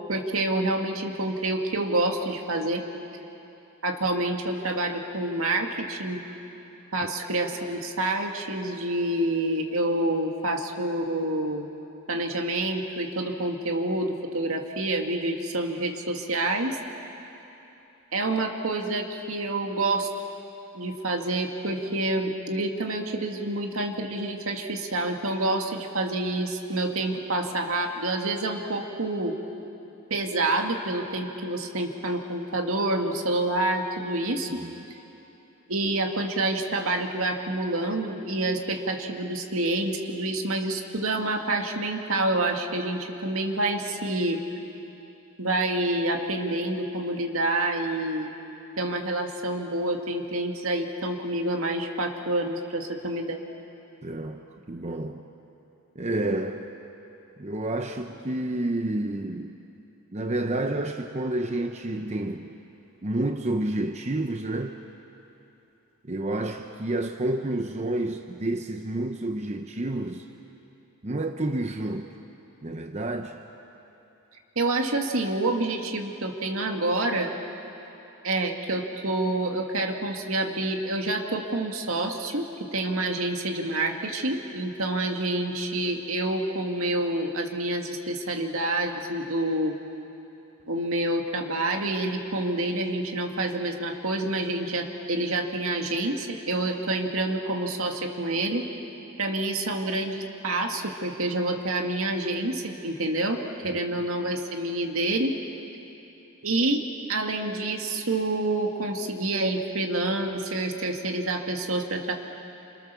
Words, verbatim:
porque eu realmente encontrei o que eu gosto de fazer. Atualmente eu trabalho com marketing, faço criação de sites, de, eu faço planejamento e todo o conteúdo, fotografia, vídeo, edição de redes sociais. É uma coisa que eu gosto de fazer porque ele também utilizo muito a inteligência artificial, então eu gosto de fazer isso, meu tempo passa rápido, às vezes é um pouco pesado pelo tempo que você tem que ficar no computador, no celular, tudo isso, e a quantidade de trabalho que vai acumulando e a expectativa dos clientes, tudo isso, mas isso tudo é uma parte mental, eu acho que a gente também vai se vai aprendendo como lidar e ter uma relação boa. Eu tenho clientes aí que estão comigo há mais de quatro anos, para você ter uma ideia. Certo, que bom. É, eu acho que, na verdade, eu acho que quando a gente tem muitos objetivos, né? Eu acho que as conclusões desses muitos objetivos não é tudo junto, não é verdade? Eu acho assim, o objetivo que eu tenho agora é que eu tô, eu quero conseguir abrir, eu já tô com um sócio que tem uma agência de marketing, então a gente, eu com o meu, as minhas especialidades, o, o meu trabalho e ele com o dele, a gente não faz a mesma coisa, mas a gente já, ele já tem a agência, eu estou entrando como sócia com ele. Para mim isso é um grande passo, porque eu já vou ter a minha agência, entendeu? Querendo ou não, vai ser minha e dele. E, além disso, conseguir aí freelancers, terceirizar pessoas para trabalhar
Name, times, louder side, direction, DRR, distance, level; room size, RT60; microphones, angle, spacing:
voice 1, 0.1-2.8 3.8-6.2 6.9-11.7 12.1-16.8 18.1-20.1 20.7-29.4 30.1-34.6 35.7-44.4 45.4-48.3 48.8-53.4 74.6-77.3 78.2-89.8 90.7-98.7 99.2-105.4 106.4-112.1, right 2 dB, 70° right, 3 dB, 2.2 m, -28 dB
voice 2, 34.5-34.8 54.0-55.2 56.0-56.7 57.4-59.6 60.1-62.5 63.0-64.8 66.1-70.2 71.0-72.2 72.6-73.4, right 1 dB, 30° right, 5 dB, 0.8 m, -29 dB
28.5 x 27.5 x 7.0 m, 3.0 s
head